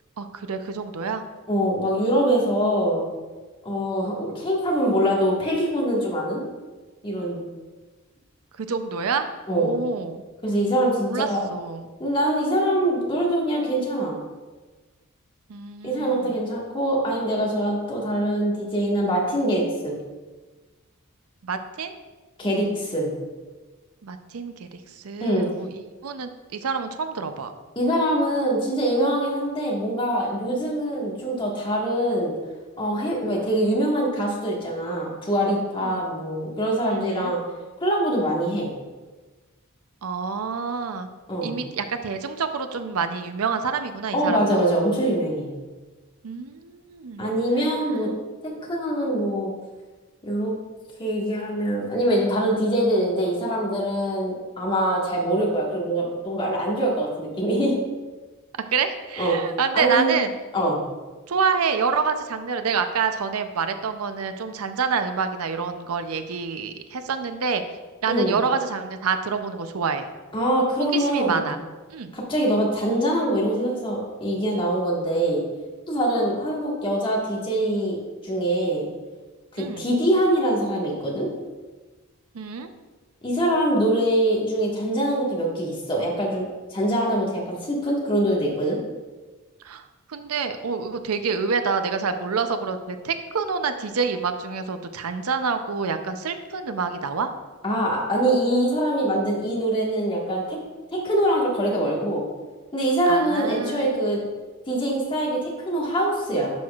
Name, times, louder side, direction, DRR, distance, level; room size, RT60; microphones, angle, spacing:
voice 1, 0.2-1.2 8.6-10.2 11.0-11.8 15.5-16.4 21.4-21.9 24.0-27.5 35.8-36.1 36.9-37.3 40.0-41.1 41.4-44.8 46.2-47.3 58.7-60.3 61.3-67.6 68.0-70.1 70.9-71.6 71.9-72.1 79.6-79.8 82.3-82.7 89.6-89.8 90.1-97.3 103.1-103.9, right 5 dB, 80° right, 8 dB, 0.6 m, -27 dB
voice 2, 1.5-3.0 3.6-6.4 7.0-7.4 9.5-9.7 10.4-11.6 12.0-14.2 15.8-20.0 22.4-23.1 25.2-25.5 27.7-32.3 32.8-37.4 37.8-38.7 41.3-41.5 44.1-45.5 47.2-48.1 48.4-49.5 50.2-50.5 51.0-57.8 59.2-59.4 59.7-60.2 60.5-60.8 68.1-68.4 70.3-71.5 72.1-75.4 75.9-78.0 78.2-78.9 79.5-81.3 83.2-88.8 97.6-100.6 100.9-102.2 102.7-104.2 104.7-106.5, right 1 dB, 25° left, -3 dB, 1.6 m, -23 dB
10.5 x 6.2 x 2.4 m, 1.3 s
head